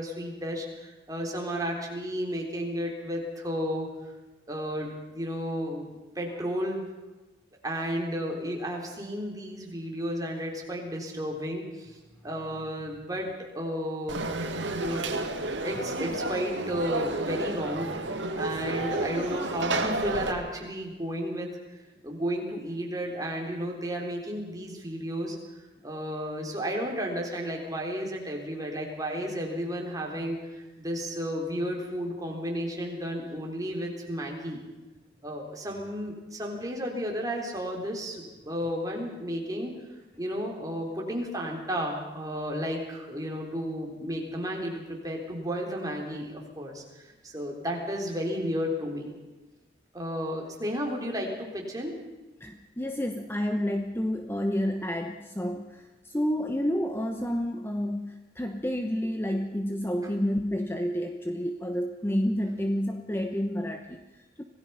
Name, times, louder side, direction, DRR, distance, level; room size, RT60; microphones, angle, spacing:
voice 1, 0.0-3.9 4.5-6.8 7.6-12.0 12.2-13.3 13.5-14.2 14.8-15.4 15.6-25.4 25.8-34.6 35.2-39.7 40.2-49.1 49.9-51.9 60.0-60.1, equal, 20° right, 0 dB, 3.8 m, -33 dB
Conversation / Crowd, 14.1-20.3, right 2 dB, 85° right, 2.3 m, -31 dB
voice 2, 52.4-64.4, equal, 10° left, 6 dB, 1.0 m, -30 dB
26.0 x 17.5 x 5.8 m, 1.1 s
head